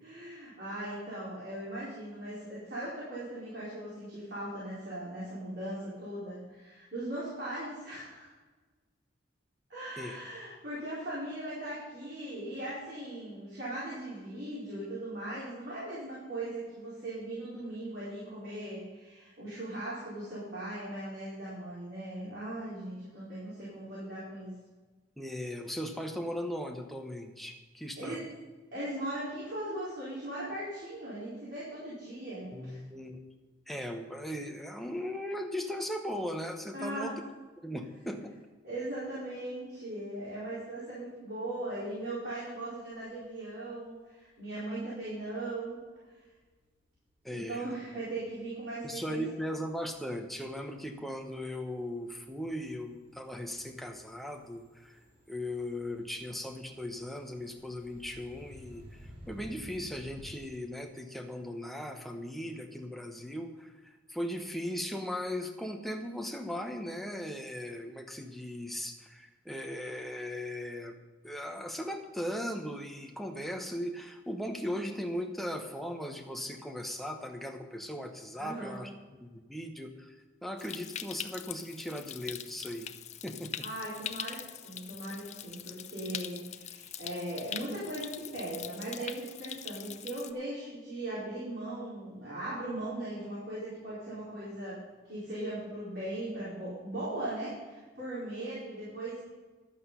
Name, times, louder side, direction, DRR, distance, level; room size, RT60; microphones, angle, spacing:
voice 1, 0.0-8.3 9.7-24.5 28.0-28.3 28.7-32.8 36.7-37.1 38.6-45.8 47.3-49.2 78.3-78.8 83.6-94.8 95.0-99.2, right 1 dB, 60° right, -9 dB, 4.6 m, -39 dB
voice 2, 25.2-28.2 32.5-33.2 33.7-37.1 37.6-38.3 47.2-47.8 48.8-55.0 55.3-70.9 71.2-80.2 80.4-82.9 83.2-83.5, equal, ahead, 3 dB, 1.0 m, -38 dB
sound 1, 44.2-44.3 46.3-47.6 48.0-48.6 48.8-60.3, equal, 35° right, 3.1 m, -55 dB
Stream, 80.6-90.3, left 9 dB, 35° left, 0.5 m, -43 dB
12.0 x 8.6 x 5.6 m, 1.3 s
head